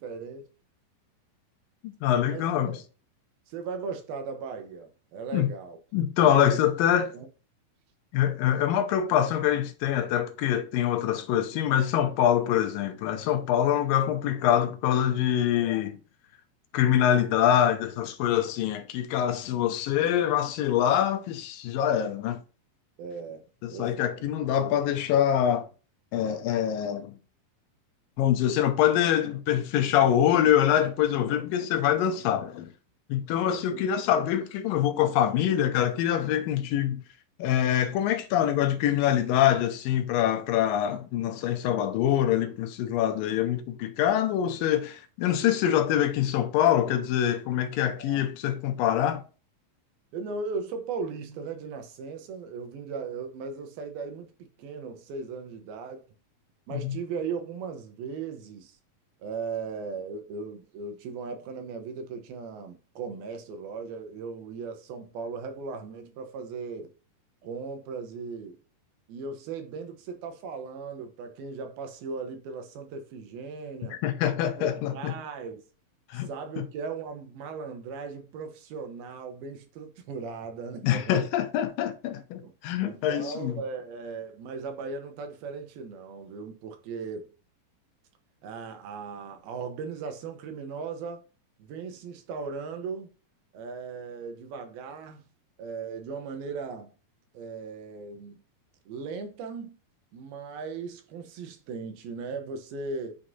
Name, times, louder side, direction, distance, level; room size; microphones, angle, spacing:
voice 1, 0.0-0.5 2.2-2.8 3.5-5.8 6.2-6.6 7.1-7.3 23.0-24.1 24.6-24.9 33.7-33.8 47.9-48.2 50.1-56.1 56.7-58.8 59.2-66.9 67.4-68.6 69.1-74.0 74.4-75.6 76.1-81.2 82.4-82.5 82.8-87.3 88.4-91.2 91.6-93.1 93.5-95.2 95.6-96.9 97.3-98.4 98.9-99.7 100.1-103.2, right 5 dB, 85° right, 3.0 m, -37 dB
voice 2, 1.8-2.8 5.3-5.5 5.9-7.1 8.1-16.0 16.7-22.4 23.6-25.7 26.1-27.1 28.2-32.7 33.1-37.0 37.4-49.2 56.7-57.0 73.9-75.1 76.1-76.3 76.6-76.7 80.8-83.6, left 10 dB, 75° left, 2.3 m, -25 dB
9.0 x 5.0 x 2.7 m
omnidirectional pair, 4.3 m